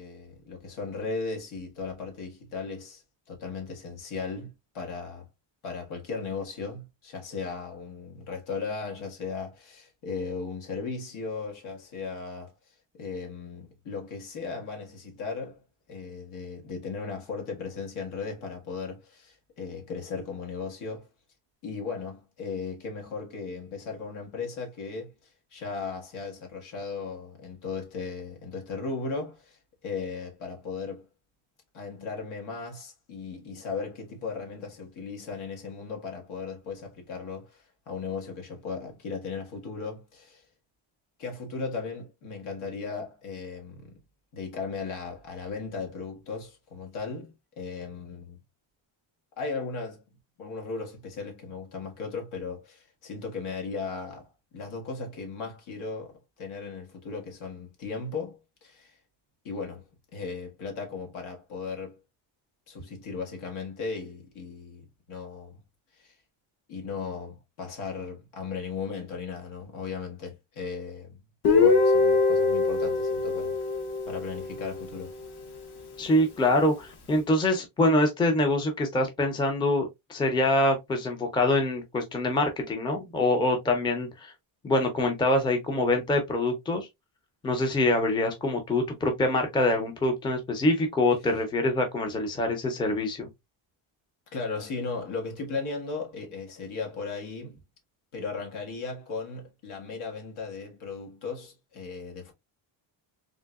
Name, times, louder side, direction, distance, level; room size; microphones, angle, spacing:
voice 1, 0.0-3.0 3.3-5.3 5.6-12.5 12.9-15.6 15.9-21.1 21.6-31.1 31.7-40.4 41.2-44.0 44.3-48.4 49.4-50.0 50.4-58.9 59.4-59.8 60.1-62.0 62.7-65.6 66.0-66.1 66.7-71.2 71.5-73.6 74.0-75.1 94.3-97.6 98.1-102.3, left 4 dB, 75° left, 1.6 m, -36 dB
Guitar, 71.4-75.3, left 3 dB, 50° left, 0.9 m, -23 dB
voice 2, 76.0-84.3 84.6-86.9 87.4-93.3, left 1 dB, 10° left, 0.5 m, -25 dB
3.8 x 2.6 x 2.3 m
cardioid pair, 175°, 50 cm